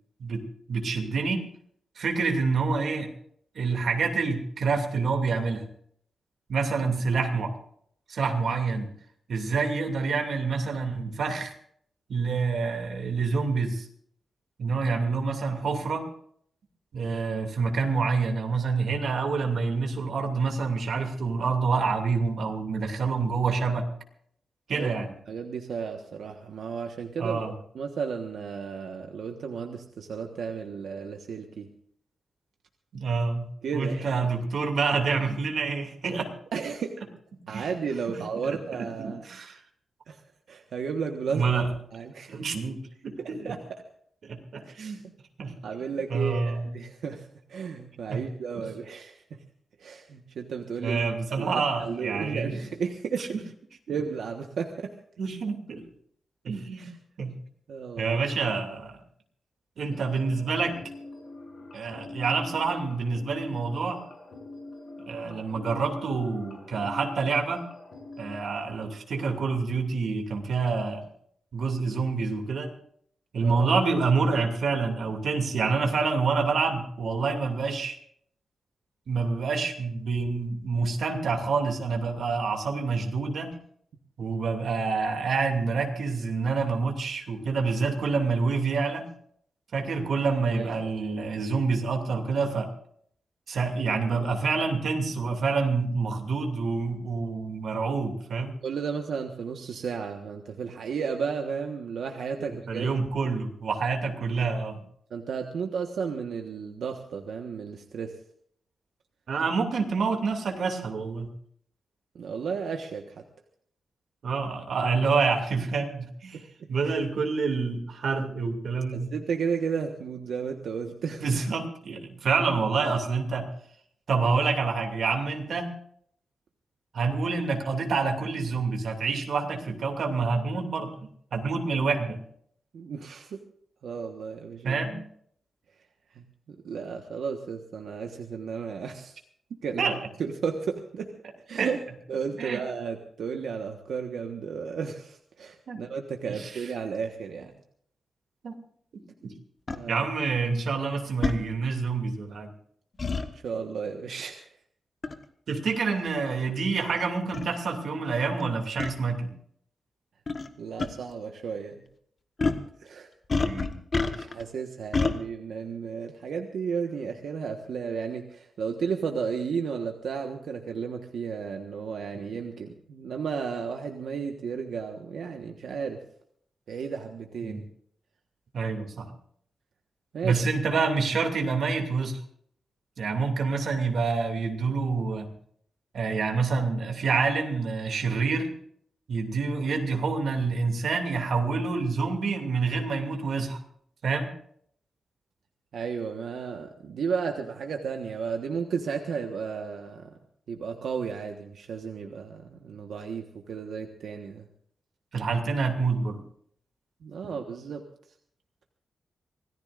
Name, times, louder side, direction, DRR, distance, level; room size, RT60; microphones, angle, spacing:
voice 1, 0.7-1.4 2.0-3.1 3.5-5.6 6.5-7.5 8.1-8.9 9.3-11.5 12.1-13.9 14.6-16.1 16.9-23.9 24.7-25.1 27.2-27.5 32.9-36.3 37.5-37.7 38.1-38.6 39.0-39.5 41.3-41.7 42.3-43.5 44.2-45.0 45.4-45.5 46.1-46.7 48.1-48.2 48.5-48.6 50.8-52.6 55.2-55.9 56.4-56.9 57.2-57.3 58.0-59.0 59.8-60.8 61.7-64.0 65.1-67.6 68.2-71.0 71.5-72.7 73.3-78.0 79.1-83.5 84.2-89.1 89.7-92.7 93.5-98.6 102.4-104.8 109.3-111.3 114.2-116.4 116.7-119.1 121.2-123.5 124.1-125.7 126.9-130.9 131.3-132.2 134.6-135.0 139.8-139.9 141.6-141.7 142.4-142.6 145.7-145.8 146.3-146.5 148.4-148.6 148.9-149.3 149.9-152.5 155.5-159.3 163.4-163.7 177.4-177.6 178.5-179.1 180.2-182.2 183.0-185.3 185.9-188.5 189.1-193.6 194.0-194.3 205.1-206.2, right 4 dB, 65° right, 3 dB, 2.6 m, -27 dB
voice 2, 25.3-27.4 27.7-31.7 33.6-34.0 36.5-37.0 37.5-39.2 40.1-40.2 40.5-41.6 41.9-42.3 43.2-43.6 44.6-45.0 45.6-49.4 49.8-51.0 51.3-53.4 53.9-54.9 56.8-56.9 57.7-58.2 59.8-60.0 73.4-73.7 90.5-90.7 91.0-91.2 98.6-102.9 103.2-103.3 105.1-108.2 112.1-113.2 116.3-116.9 118.9-121.3 132.7-133.4 133.8-134.8 136.1-139.2 139.6-139.9 140.2-141.1 141.5-141.8 142.1-147.5 149.7-150.1 153.3-154.5 160.6-161.8 162.8-163.1 164.1-176.0 176.7-177.6 180.1-180.4 195.7-200.1 200.5-204.5 207.0-207.8, right 6 dB, 85° right, 3 dB, 1.4 m, -33 dB
sound 1, 59.9-68.4, left 2 dB, 55° left, 7.1 m, -44 dB
sound 2, 149.7-149.8 151.2-151.4 153.0-153.3 155.0-155.2 156.1-156.2 157.0-157.1 157.3-157.5 158.8-158.9 160.3-160.5 160.8-160.9 162.4-162.7 163.3-164.4 164.9-165.2, left 3 dB, 35° left, 1.2 m, -27 dB
26.0 x 18.0 x 2.6 m, 0.64 s
wide cardioid pair, 165°, 0 cm